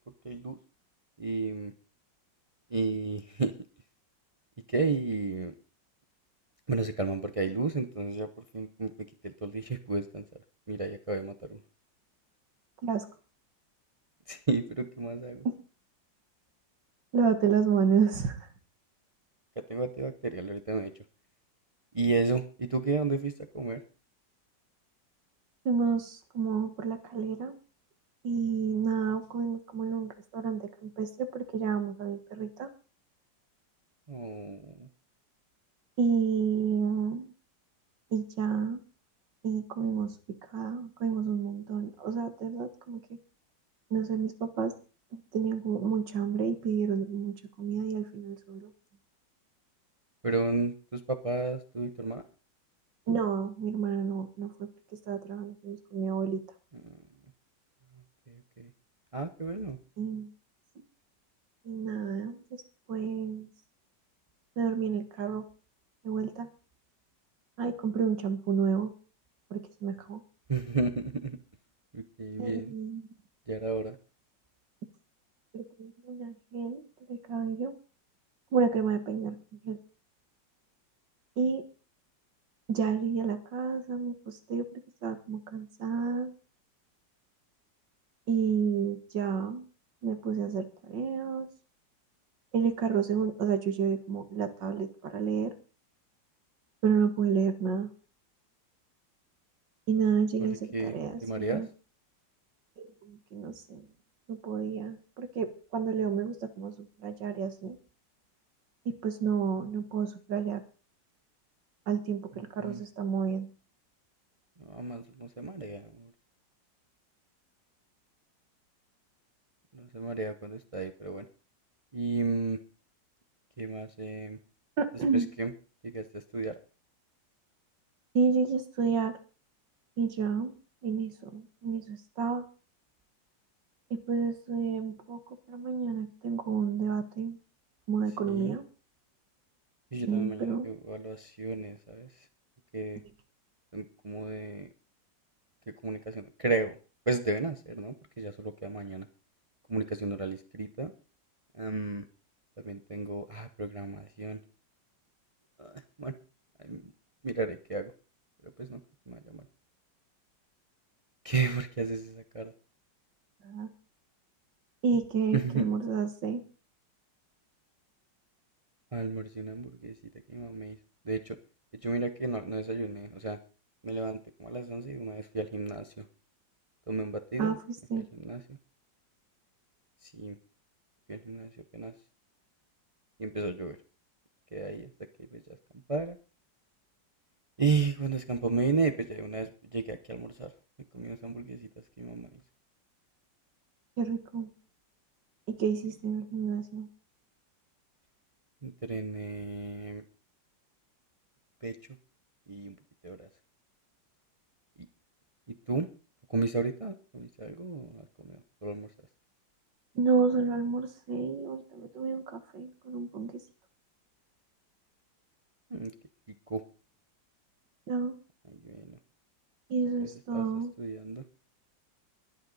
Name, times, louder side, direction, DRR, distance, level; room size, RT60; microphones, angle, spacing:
voice 1, 0.2-0.6 1.2-1.7 2.7-3.5 4.7-5.5 6.7-8.9 9.2-10.3 10.7-11.6 14.3-15.5 19.6-20.9 21.9-23.8 34.1-34.9 50.2-52.2 56.8-57.0 58.3-58.7 59.1-59.8 70.5-71.4 71.9-72.7 73.5-74.0 100.4-100.9 101.2-101.6 112.6-112.8 114.6-116.1 119.7-121.3 121.9-122.6 123.6-124.4 125.1-125.5 125.8-126.5 138.3-138.6 139.9-142.1 142.7-143.0 143.7-144.7 145.8-146.8 147.1-149.1 149.7-150.9 151.5-152.0 152.6-154.4 155.6-156.1 156.6-156.9 157.2-157.9 158.6-158.8 159.1-159.4 161.2-162.5 165.3-165.7 168.9-170.0 170.3-170.8 171.0-171.4 171.8-173.4 173.8-176.0 176.9-177.6 178.0-178.4 180.0-180.3 181.1-181.9 183.2-183.8 184.5-184.9 185.3-185.4 185.9-186.2 187.6-190.5 190.9-191.7 192.0-192.3 198.6-200.0 201.6-201.8 202.5-202.8 203.0-203.3 205.7-205.9 206.3-208.4 208.6-208.9 215.7-215.9 216.5-216.6 218.6-219.0 220.0-220.1 220.3-220.4 220.8-221.2, right 3 dB, 45° right, 7 dB, 0.4 m, -33 dB
voice 2, 17.1-18.4 25.7-27.6 28.2-32.7 36.0-37.3 38.1-38.8 39.4-43.0 43.9-44.7 45.1-48.7 53.1-54.7 55.1-56.4 60.0-60.3 61.7-62.4 62.9-63.5 64.6-65.4 66.0-66.5 67.6-68.9 69.5-70.2 72.4-73.1 75.5-76.8 77.1-77.7 78.5-79.4 79.6-79.8 81.4-81.6 82.7-86.3 88.3-89.7 90.0-91.5 92.5-95.5 96.8-97.9 99.9-101.7 102.8-103.9 104.3-107.8 108.9-110.6 111.9-113.5 124.8-125.3 128.1-129.2 130.0-130.5 130.8-132.5 133.9-137.4 137.9-138.6 140.1-140.7 163.4-163.7 164.8-166.4 177.4-178.1 194.0-194.5 195.5-196.9 210.0-213.4 217.9-218.1 219.7-220.7, right 6 dB, 70° right, 9 dB, 2.2 m, -30 dB
22.5 x 8.6 x 4.0 m, 0.34 s
omnidirectional pair, 2.0 m